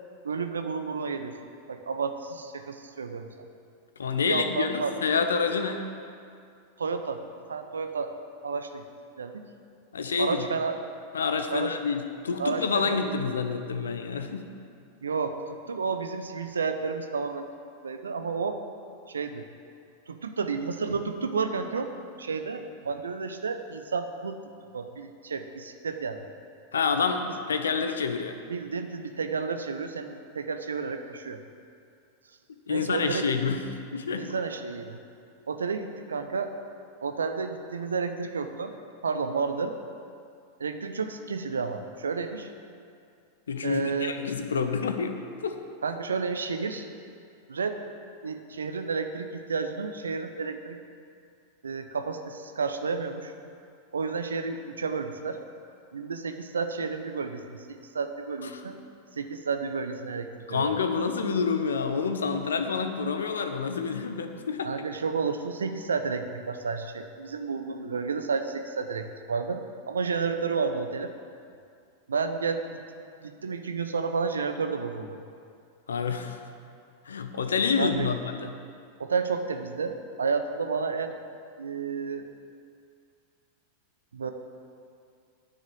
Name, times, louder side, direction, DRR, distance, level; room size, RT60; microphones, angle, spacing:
voice 1, 0.2-1.3 1.7-3.3 4.2-4.9 6.8-7.2 7.5-8.1 8.4-8.8 9.2-9.5 10.2-10.8 11.5-11.8 12.4-13.1 15.0-17.5 17.8-18.6 19.1-19.5 20.1-21.9 22.2-24.4 24.7-26.2 28.5-31.4 32.7-33.3 34.1-35.0 35.5-36.5 37.0-38.7 39.0-39.8 40.6-42.5 43.6-44.1 45.8-46.9 47.5-47.8 48.2-50.8 51.6-53.3 53.9-55.4 55.9-58.8 59.2-60.8 64.6-71.1 72.1-72.8 73.2-75.2 77.8-78.1 79.0-81.2 81.6-82.3 84.1-84.3, right 5 dB, 70° right, 8 dB, 0.8 m, -31 dB
voice 2, 4.0-5.8 9.9-10.5 11.1-14.5 26.7-28.4 32.7-33.6 33.9-34.3 43.5-45.6 58.5-58.6 60.5-64.7 75.9-76.4 77.1-78.5, left 5 dB, 70° left, 7 dB, 0.8 m, -28 dB
9.4 x 6.5 x 8.6 m, 2.4 s
figure-of-eight pair, 90°, 0 cm